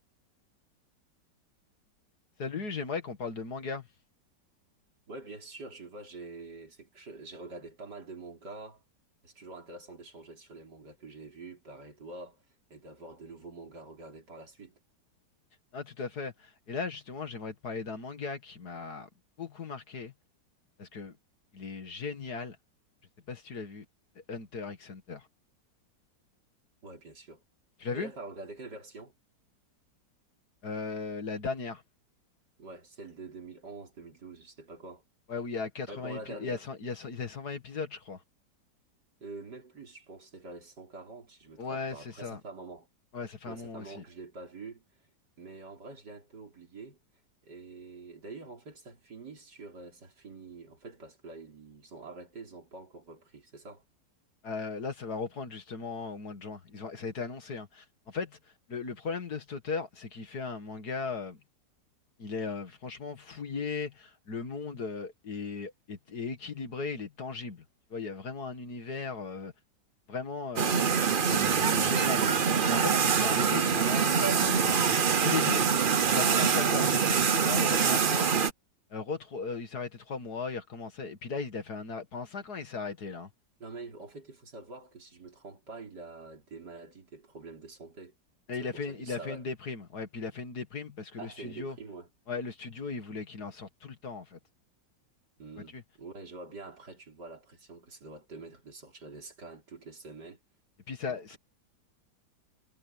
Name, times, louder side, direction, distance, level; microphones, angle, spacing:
voice 1, 2.4-3.9 15.7-19.1 19.4-20.1 20.8-21.1 21.5-22.6 23.3-23.9 24.3-25.3 27.8-28.1 30.6-31.8 35.3-38.2 41.6-42.4 43.1-44.0 54.4-61.4 62.2-67.6 67.9-69.5 70.1-74.8 75.2-75.6 76.1-78.4 78.9-83.3 88.5-91.8 92.3-94.4 95.6-95.8 100.9-101.4, left 4 dB, 60° left, 2.5 m, -37 dB
voice 2, 5.1-8.8 9.2-12.4 12.7-14.8 26.8-27.4 27.9-29.1 32.6-35.0 35.9-36.6 39.2-42.9 43.5-44.8 45.4-47.0 47.4-53.8 83.6-88.1 88.6-89.4 91.2-92.1 95.4-100.4 101.0-101.4, right 3 dB, 65° right, 4.7 m, -46 dB
sound 1, 70.6-78.5, right 6 dB, 40° right, 0.8 m, -25 dB
omnidirectional pair, 1.9 m